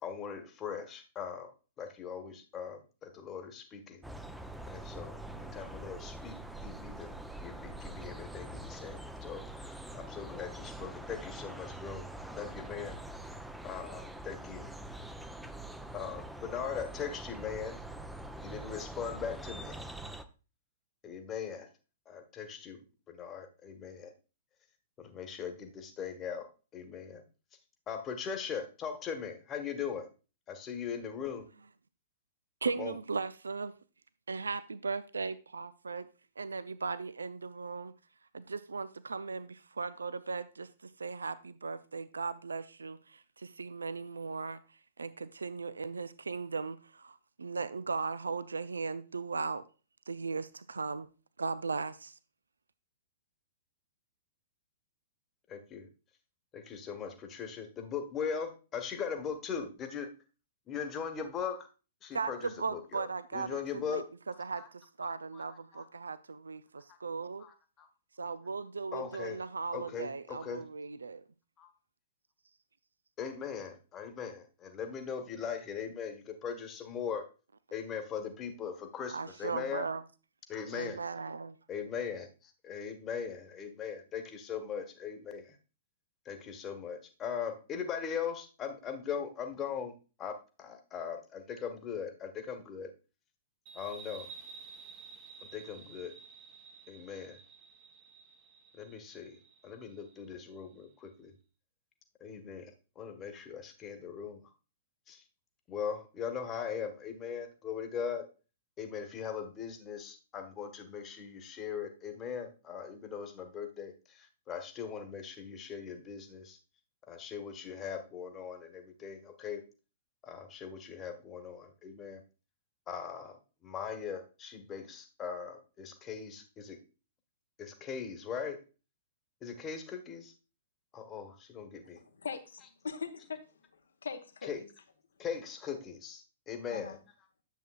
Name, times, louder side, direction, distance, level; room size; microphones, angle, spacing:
voice 1, 0.0-1.5 1.8-4.0 4.7-7.1 7.4-12.0 12.3-13.0 13.6-14.7 15.9-17.8 18.4-19.8 21.0-21.7 22.1-22.8 23.1-24.1 25.0-27.2 27.9-30.1 30.5-31.5 32.8-33.0 55.5-55.9 56.5-60.1 60.7-61.7 62.0-63.1 63.3-64.0 64.6-64.7 65.0-65.4 65.7-65.8 66.9-67.0 67.4-67.9 68.9-69.4 69.7-70.6 71.6-71.7 73.2-77.2 77.7-79.9 80.5-81.0 81.7-85.6 86.2-89.9 90.2-92.9 93.7-94.3 95.4-96.1 96.9-97.4 98.8-99.4 99.6-101.3 102.2-104.5 105.1-105.2 105.7-108.2 108.8-116.6 117.1-119.6 120.2-122.2 122.9-126.8 127.6-128.6 129.4-130.3 130.9-132.0 134.4-134.6 135.2-137.0, left 7 dB, 25° left, 1.2 m, -40 dB
sound 1, 4.0-20.2, right 1 dB, 5° right, 0.6 m, -44 dB
voice 2, 32.6-33.7 34.3-36.1 36.4-37.9 38.3-49.6 50.1-51.1 51.4-52.2 62.1-64.0 64.4-67.5 68.2-71.2 79.1-80.0 80.7-81.6, right 4 dB, 75° right, 0.4 m, -37 dB
sound 2, 93.7-100.9, right 5 dB, 35° right, 1.0 m, -52 dB
voice 3, 132.2-133.4 134.0-134.7 136.7-137.0, left 5 dB, 70° left, 0.9 m, -40 dB
10.0 x 7.5 x 2.4 m
figure-of-eight pair, 110°, 0 cm